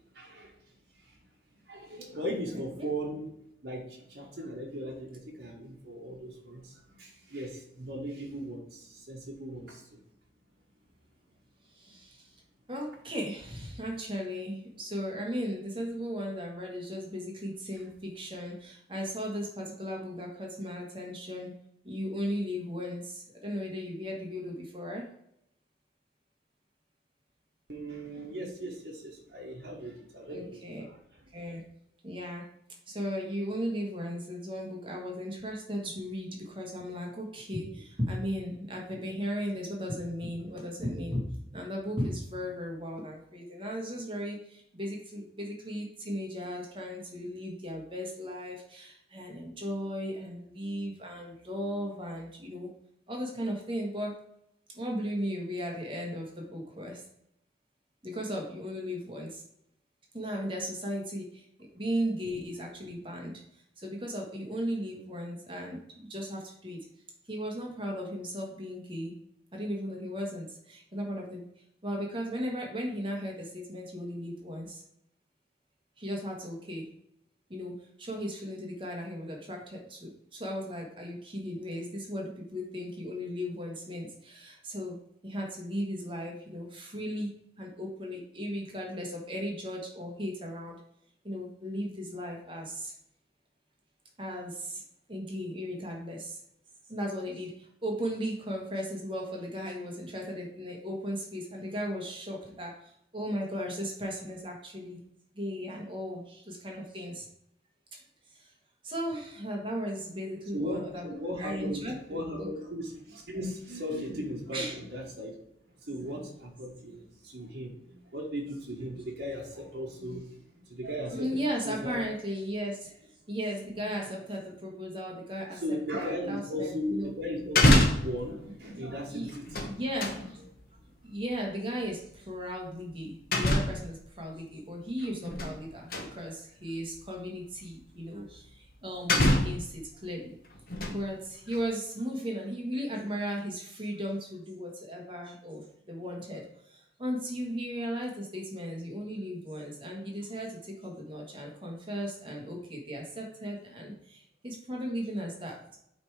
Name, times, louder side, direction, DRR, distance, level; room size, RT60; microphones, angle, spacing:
voice 1, 0.1-0.5 1.0-1.2 1.7-3.3 3.6-10.0 27.7-31.0 110.2-115.4 115.8-120.4 120.7-122.0 123.7-123.8 125.5-129.8, equal, 60° right, -3 dB, 1.3 m, -37 dB
voice 2, 2.5-2.9 12.7-21.5 21.8-25.0 30.3-30.8 31.3-31.6 32.0-32.4 32.9-41.2 41.5-44.4 44.7-52.7 53.1-54.1 54.8-57.0 58.0-59.3 60.1-61.3 61.7-63.3 63.8-66.8 67.3-69.1 69.5-71.5 71.8-74.8 76.0-76.9 77.5-77.7 78.0-85.0 85.2-87.3 87.6-90.8 91.2-92.9 94.2-94.5 95.1-96.3 96.9-97.5 97.8-102.7 103.1-105.0 105.4-107.2 108.8-111.1 111.4-112.5 114.5-114.8 121.1-122.9 123.3-125.6 125.9-127.1 129.1-130.1 131.0-132.0 132.3-135.9 136.2-138.4 138.8-140.3 140.9-145.6 145.9-146.4 147.0-150.5 150.8-153.9 154.4-155.6, equal, 30° right, 0 dB, 1.3 m, -36 dB
sound 1, 126.9-127.0 127.4-128.2 129.3-130.2 131.8-132.0 133.3-133.9 135.0-135.6 135.9-136.1 137.0-137.1 138.5-138.6 139.1-139.7 140.5-141.1 141.5-141.6, left 1 dB, 55° left, 1.0 m, -25 dB
8.1 x 3.3 x 4.8 m, 0.73 s
head